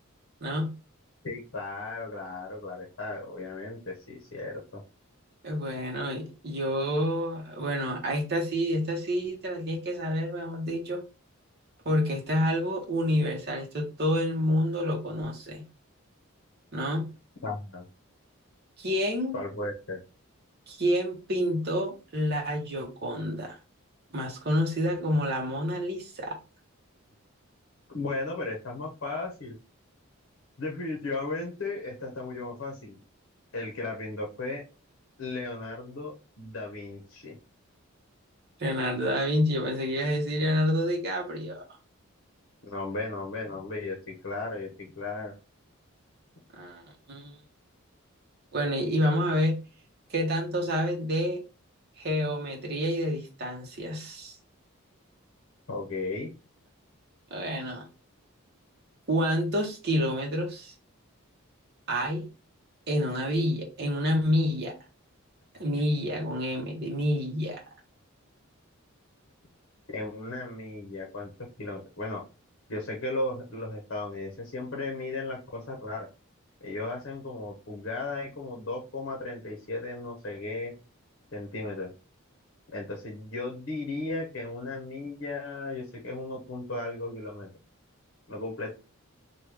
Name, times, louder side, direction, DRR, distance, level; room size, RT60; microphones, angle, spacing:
voice 1, 0.4-0.7 5.4-11.0 11.8-15.6 16.7-17.1 18.8-19.4 20.7-23.6 24.1-26.4 38.6-41.6 46.6-46.8 47.1-47.4 48.5-49.6 50.1-51.4 52.0-54.3 57.3-57.9 59.1-60.7 61.9-62.3 62.9-64.7 65.6-67.6, equal, 45° right, 0 dB, 0.8 m, -28 dB
voice 2, 1.2-4.8 17.4-17.8 19.3-20.0 27.9-29.6 30.6-33.0 33.5-34.6 35.2-37.4 42.6-45.3 55.7-56.3 69.9-72.2 72.7-76.1 76.6-80.7 81.3-81.9 82.7-87.5 88.3-88.7, left 2 dB, 55° left, 1 dB, 0.9 m, -35 dB
3.1 x 2.3 x 3.4 m, 0.31 s
head